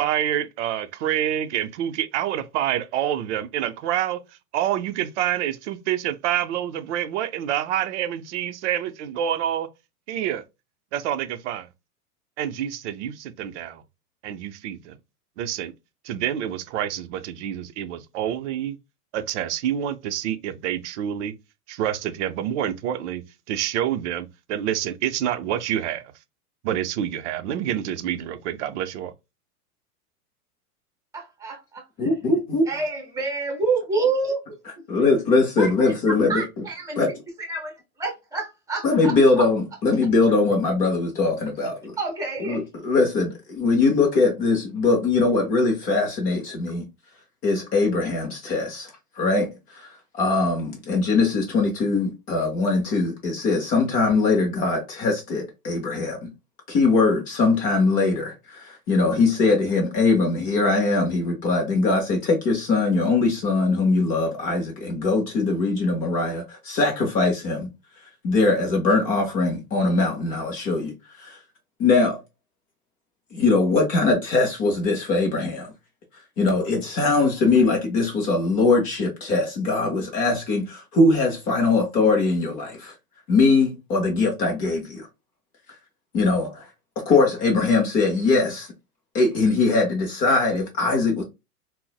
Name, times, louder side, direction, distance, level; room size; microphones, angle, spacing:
voice 1, 0.0-4.2 4.5-9.7 10.1-10.4 10.9-11.7 12.4-13.8 14.2-15.0 15.4-15.7 16.0-18.8 19.1-21.3 21.7-23.2 23.5-26.0 26.6-29.1, right 11 dB, 50° right, 0.5 m, -27 dB
voice 2, 31.1-32.1 32.7-34.4 35.6-35.7 36.1-37.0 37.5-37.7 38.0-39.4 42.0-42.7, right 4 dB, 5° right, 1.3 m, -28 dB
voice 3, 32.0-32.7 34.9-36.4 37.0-37.1 38.8-42.0 42.4-46.9 47.4-56.3 56.7-67.7 68.2-71.4 71.8-72.2 73.3-75.7 76.4-82.9 83.3-85.1 86.1-86.7 87.1-88.7 89.1-91.2, left 3 dB, 20° left, 0.4 m, -21 dB
3.9 x 2.1 x 2.2 m
hypercardioid pair, 115°, 46 cm